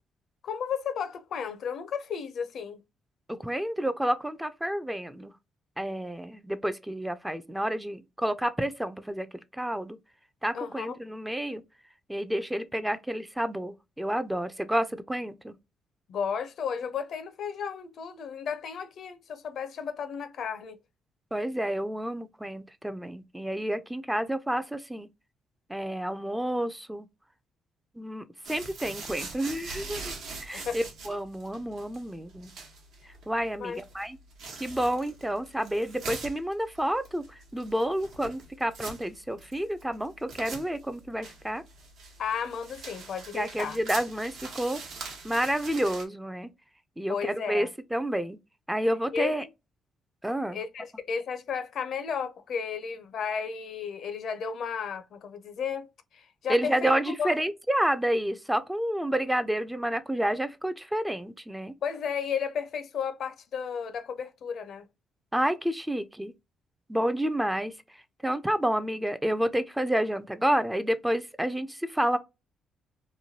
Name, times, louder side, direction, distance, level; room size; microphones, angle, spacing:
voice 1, 0.4-2.8 10.5-10.9 16.1-20.8 30.5-30.8 33.6-33.8 42.2-43.8 47.1-47.7 49.1-49.3 50.5-55.9 56.1-56.9 57.2-57.3 61.8-64.9, left 7 dB, 65° left, 0.5 m, -33 dB
voice 2, 3.3-5.3 5.8-9.3 9.5-10.0 10.4-11.6 12.1-15.5 21.3-25.1 25.7-27.1 28.0-30.1 30.4-32.5 33.0-34.2 34.6-41.6 43.3-44.8 45.2-46.5 47.0-48.4 48.7-49.4 50.2-50.6 56.5-61.7 65.3-66.3 66.9-72.2, right 1 dB, 5° right, 0.3 m, -29 dB
sound 1, 28.4-46.1, right 4 dB, 80° right, 1.0 m, -43 dB
3.0 x 2.2 x 2.7 m
cardioid pair, 90°, 0 cm